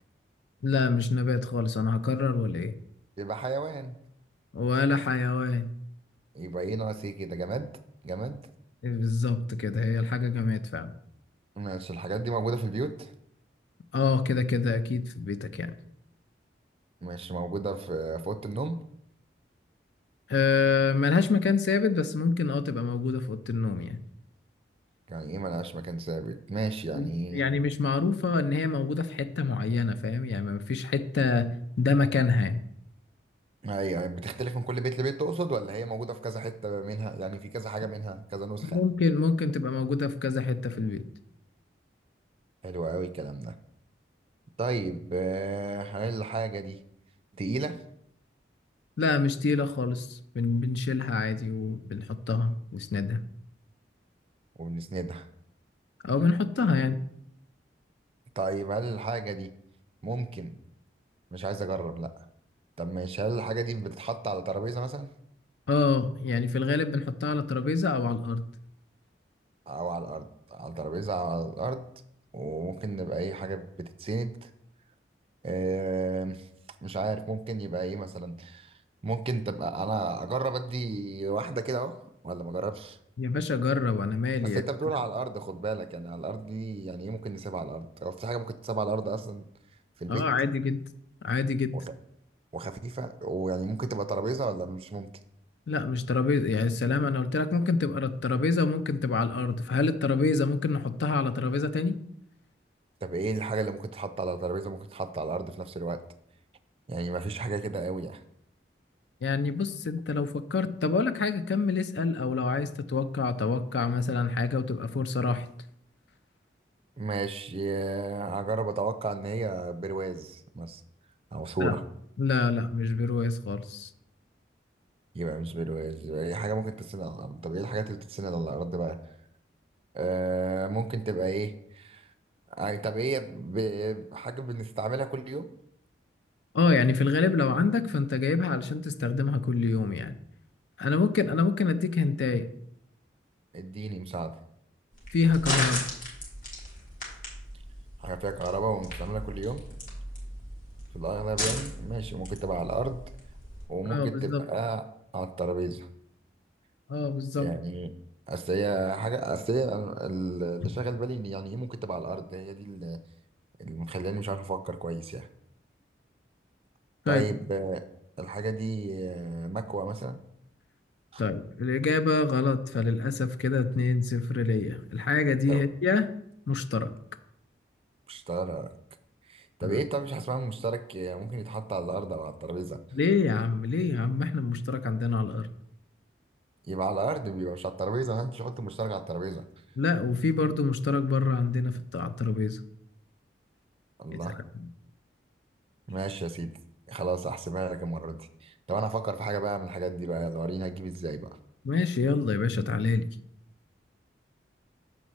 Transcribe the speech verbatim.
لا مش نبات خالص، انا هكرر ولا ايه؟ يبقى حيوان. ولا حيوان. يبقى ايه ناقص ايه كده؟ جماد. جماد. إيه بالظبط كده، هي الحاجة جماد فعلا. ماشي، الحاجات دي موجودة في البيوت؟ اه كده كده اكيد في بيتك يعني. مش موجودة في في أوضة النوم؟ أه ملهاش مكان ثابت، بس ممكن اه تبقى موجودة في أوضة النوم يعني. يعني ايه ملهاش مكان ثابت؟ ماشي يعني ايه. يعني مش معروفة ان هي موجودة في حتة معينة، فاهم يعني؟ مفيش حتة ده مكانها يعني. هي يعني بتختلف من كل بيت لبيت تقصد، ولا هي موجودة في كذا حتة منها، يعني في كذا حاجة منها كذا نسخة؟ ممكن ممكن تبقى موجودة في كذا حتة في البيت. حلو قوي الكلام ده. طيب آه، هل الحاجة دي تقيلة؟ لا مش تقيلة خالص، بن بنشيلها عادي وبنحطها نسندها. وبنسندها. أو بنحطها يعني. طيب هل الحاجة دي ممكن، مش عايز اجرب لا. طب ماشي، هل الحاجة دي بتتحط على ترابيزة مثلا؟ اه يعني في الغالب بنحطها على الترابيزة أو على الأرض. او على الارض، على الترابيزة أو على الارض. وممكن نبقى اي حاجة بتتسند. آه، مش عارف ممكن يبقى ايه مثلا. ممكن تبقى، انا اجرب ادي واحدة كده اهو ولا ما اجربش؟ يا باشا جرب، أنا مالي بس انت يعني. بتقول على الارض، خد بالك يعني على الارض دي يعني ايه ممكن نسيبها على الارض؟ او في حاجة ممكن تسيبها على الارض اصلا في اه البيت؟ عادي جدا. عادي وخ... جدا. وخفيفة، ويعني ممكن تبقى ترابيزة ولا مش ممكن؟ لا مش ترابيزة يعني، السلام أنا قلت لك ممكن تبقى الترابيزة وممكن تبقى على الأرض، فهل الترابيزة ممكن نحطها على ترابيزة تاني؟ طب ايه الحاجة اللي ممكن تتحط على ترابيزة ممكن تتحط على الارض في نفس الوقت؟ يعني ما فيش حاجة كده قوي يعني. يعني بص انت لو فكرت، طب اقول لك حاجة، كمل اسأل، او لو عايز تتوقع توقع مثلا حاجة وتبقى فرصة راحت. ماشي آه، هجرب اتوقع ان هي برواز مثلا، او لا صورة. لا لا مش برواز خالص. يبقى مش برواز، يبقى هي حاجة ممكن تتسند على الارض. طب ايه الحاجات اللي بتتسند على الارض بقى؟ آه ممكن تبقى ايه؟ آه، طب هي ب- حاجة بنستعملها كل يوم؟ اه يعني في الغالب لو عندك فانت جايبها علشان تستخدمها كل يوم يعني. انا ممكن انا ممكن اديك هنتاي. اديني مساعدة. فيها كهرباء. حاجة فيها كهرباء وبنستعملها كل يوم في الأغلب يعني. ماشي، ممكن تبقى على الأرض اه وممكن تبقى بالظبط. على الترابيزة. اه بالظبط. يعني أصل هي حاجة، أصل هي ال- اللي شاغل بالي إن يعني إيه ممكن تبقى على الأرض، هي دي اللي اللي مخلاني مش عارف أفكر كويس يعني. طيب. طيب آه، الحاجة دي آه، مكوى مثلا؟ طيب الإجابة غلط، فللأسف كده اتنين صفر ليا. الحاجة دي طب هي مشترك. مشترك. طب إيه، طب مش هسمعها مشترك آه، ممكن يتحط على الأرض أو على الترابيزة؟ ليه يا عم، ليه يا عم، احنا المشترك عندنا على الأرض. يبقى على الأرض، بيبقى مش على الترابيزة، أنت مش هتحط مشترك على الترابيزة. لا وفي برضو مشترك بره عندنا في الت- على الترابيزة. الله. اسأل. ماشي يا سيدي، خلاص احسبها لك المرة دي. طب انا افكر في حاجة بقى من الحاجات دي بقى، يلا وريني هتجيب ازاي بقى. ماشي يلا يا باشا تعالى لي.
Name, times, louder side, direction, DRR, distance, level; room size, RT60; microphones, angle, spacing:
voice 1, 0.6-2.7 4.5-5.7 8.8-10.9 13.9-15.7 20.3-24.0 26.9-32.6 38.6-41.1 49.0-53.2 56.0-57.0 65.7-68.5 83.2-84.6 90.1-90.8 91.2-91.8 95.7-102.0 109.2-115.5 121.6-121.8 122.2-123.9 136.5-140.1 140.8-142.5 145.1-145.9 153.8-154.4 156.9-157.5 167.1-167.3 171.2-176.1 176.5-176.9 179.6-179.8 182.9-185.5 189.8-192.6 194.1-194.7 201.6-203.1, left 4 dB, 75° left, 12 dB, 0.4 m, -26 dB
voice 2, 3.2-4.0 6.3-7.7 8.0-8.4 11.6-13.1 17.0-18.8 25.1-27.4 33.6-38.8 42.6-43.5 44.6-46.8 47.3-47.8 54.6-55.3 58.4-59.5 60.0-60.5 61.3-62.1 62.8-65.1 69.7-71.9 72.3-74.5 75.4-76.5 76.8-78.7 79.0-82.0 82.2-83.0 84.4-89.5 90.0-90.3 91.9-92.0 92.5-95.1 103.0-106.0 106.9-108.2 117.0-120.8 121.3-121.8 125.1-129.0 129.9-132.1 132.5-135.5 143.5-144.3 148.0-149.7 150.9-153.0 153.7-154.8 155.1-155.9 157.4-157.9 158.3-163.0 163.6-165.3 167.1-167.8 168.2-170.2 171.1-171.2 175.5-175.6 178.1-178.7 179.3-182.8 186.7-189.4 194.0-194.4 195.9-196.5 196.9-201.3, right 3 dB, 30° right, 11 dB, 0.4 m, -32 dB
sound 1, 144.9-153.7, left 1 dB, 45° left, 1.8 m, -36 dB
6.2 x 4.1 x 6.3 m, 0.73 s
head